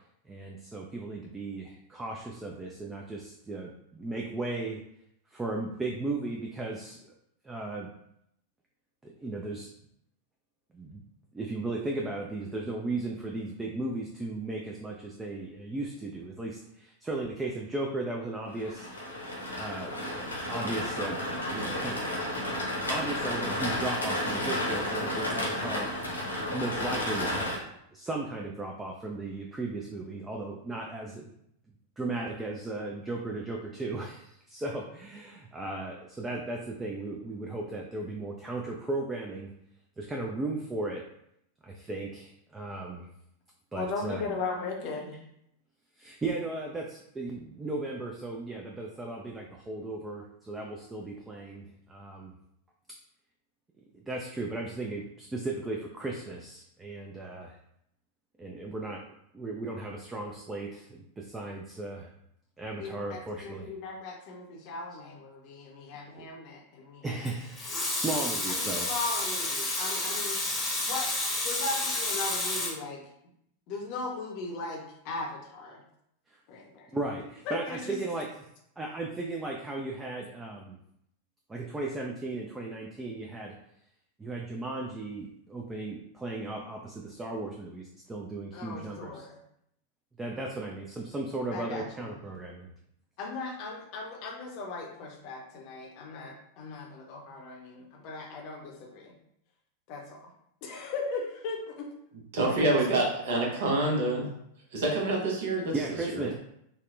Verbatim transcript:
And so people need to be cautious of this and not just you know, make way for a big movie because, uh, you know, there's, if you really think about it, these, there's no reason for these big movies to make as much as they used to do. At least, certainly in the case of Joker, that was an obvious, uh, obvious, uh, you know, obvious uh, drop off from the first Joker, which I would call most likely some kind of drop off from the previous movie, although not as dramatic as uh, Joker to Joker two. so, uh, so that that's the thing. We, we would hope that there would be more counter programming. There's kind of room for it, I think. Um, but well, don't forget uh, about Wicked. Yeah, no, uh, that's November. So yeah, that, that'll be like the holdover. So that will still be playing. Um, that's true. But I'm just thinking specifically for Christmas and. Uh, And, and we're not, we're, we don't have a strong slate besides uh, Avatar, yeah, unfortunately. We have that Timothy Chalamet movie, and we have Hamnet, and we have... Small movies, though. Small movies. Um, I mean, what, there's not even another movie like, there's no movie like Avatar. Right, right. But I, I'm thinking like, I, I'm thinking like how you had, um, like in twenty seventeen and twenty nineteen, you had, you had Jumanji opening, playing opposite the Star Wars movies, and still doing huge oh, numbers. Sure. That that's what I mean. Some some sort of I other counter programming. I'm not. I'm. I'm. I'm just a light pushback tonight. I'm not. I'm not gonna go hard on you, but I, I don't disagree. That's all. Don't forget we got Anaconda. Is that coming out this year? This yeah, Christmas.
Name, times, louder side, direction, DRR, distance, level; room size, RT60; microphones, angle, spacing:
voice 1, 0.3-4.8 5.3-7.1 7.4-7.9 9.0-9.7 10.7-11.0 11.3-18.9 19.5-21.2 21.5-22.0 22.8-25.9 26.4-27.5 27.9-31.3 32.0-39.5 40.0-41.0 41.6-43.1 43.7-44.2 46.0-52.3 53.9-57.6 58.4-59.0 59.3-62.1 62.6-63.7 66.1-66.3 67.0-68.9 76.9-78.3 78.8-80.8 81.5-83.5 84.2-89.3 90.2-92.7 105.7-106.3, right 2 dB, 15° right, 0 dB, 0.4 m, -36 dB
sound 1, 18.5-27.6, left 1 dB, 80° left, 0.8 m, -32 dB
voice 2, 43.7-45.2 62.8-67.1 68.5-71.1 71.4-73.0 73.7-75.8 76.5-76.9 77.5-78.0 88.5-89.3 91.5-92.1 93.2-99.1 99.9-100.2 100.6-101.9 102.4-102.7, left 3 dB, 45° left, 1 dB, 0.6 m, -38 dB
Water tap faucet / Sink (filling or washing) / Liquid, 67.2-72.7, left 2 dB, 15° left, 0.9 m, -30 dB
voice 3, 102.3-104.3 104.7-105.7 106.1-106.3, right 2 dB, 55° right, -1 dB, 0.8 m, -27 dB
4.0 x 2.1 x 2.5 m, 0.75 s
figure-of-eight pair, 90°, 0 cm